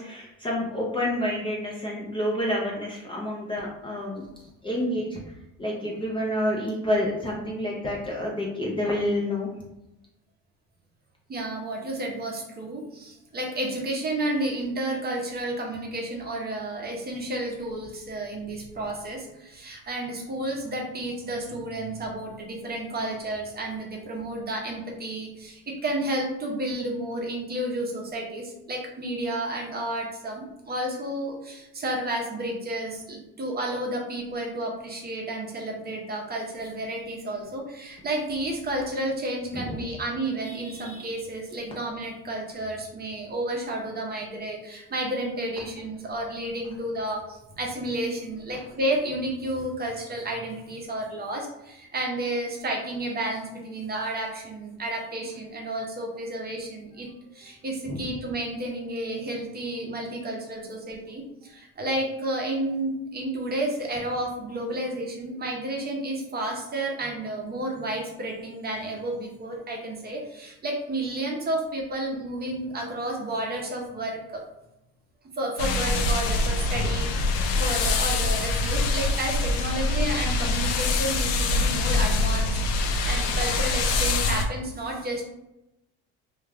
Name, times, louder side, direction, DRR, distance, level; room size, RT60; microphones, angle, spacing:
voice 1, 0.0-4.3 4.6-5.2 5.6-9.5 39.5-39.8 57.9-58.1, left 1 dB, 15° left, -3 dB, 0.5 m, -28 dB
voice 2, 11.3-74.4 75.4-85.2, right 1 dB, 30° right, 0 dB, 0.7 m, -31 dB
sound 1, 75.6-84.5, left 2 dB, 80° left, 0.5 m, -24 dB
2.4 x 2.2 x 3.3 m, 0.90 s
supercardioid pair, 100°, 35 cm